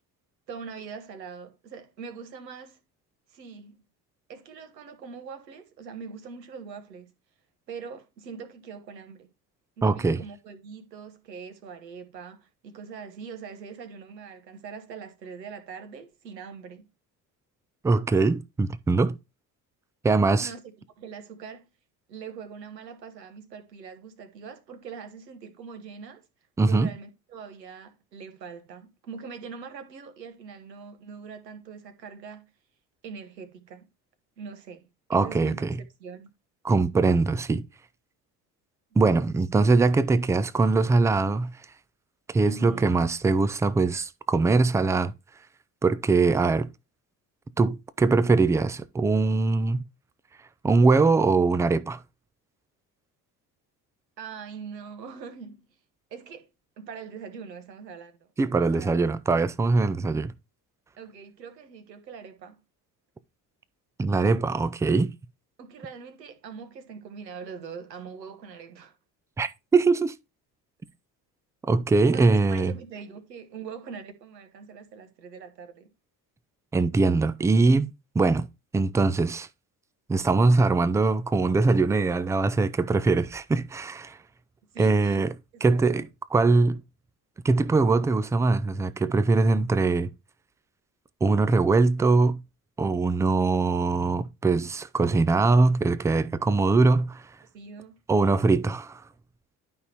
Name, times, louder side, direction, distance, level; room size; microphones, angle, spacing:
voice 1, 0.5-2.8 3.3-3.8 4.3-7.1 7.7-9.3 9.8-16.9 20.4-20.6 21.0-21.7 22.1-26.3 26.6-32.5 33.0-33.9 34.4-35.7 36.0-36.3 42.4-42.9 54.2-55.7 56.1-56.5 56.8-58.3 58.6-58.9 61.0-62.6 65.6-69.0 72.1-75.9 84.7-85.3 85.5-86.1 97.4-98.5, right 6 dB, 75° right, 1.3 m, -42 dB
voice 2, 9.8-10.2 17.8-19.2 20.0-20.5 26.6-26.9 35.1-35.8 36.6-37.6 39.0-41.5 42.3-45.1 45.8-46.7 47.6-49.8 50.6-52.0 58.4-60.3 64.0-65.1 69.4-70.2 71.6-72.7 76.7-78.5 78.7-79.5 80.1-84.2 84.8-85.3 85.6-86.8 87.4-90.1 91.2-92.4 92.8-97.2 98.1-99.0, right 3 dB, 5° right, 0.4 m, -22 dB
11.5 x 5.3 x 2.9 m
figure-of-eight pair, 55°, 50 cm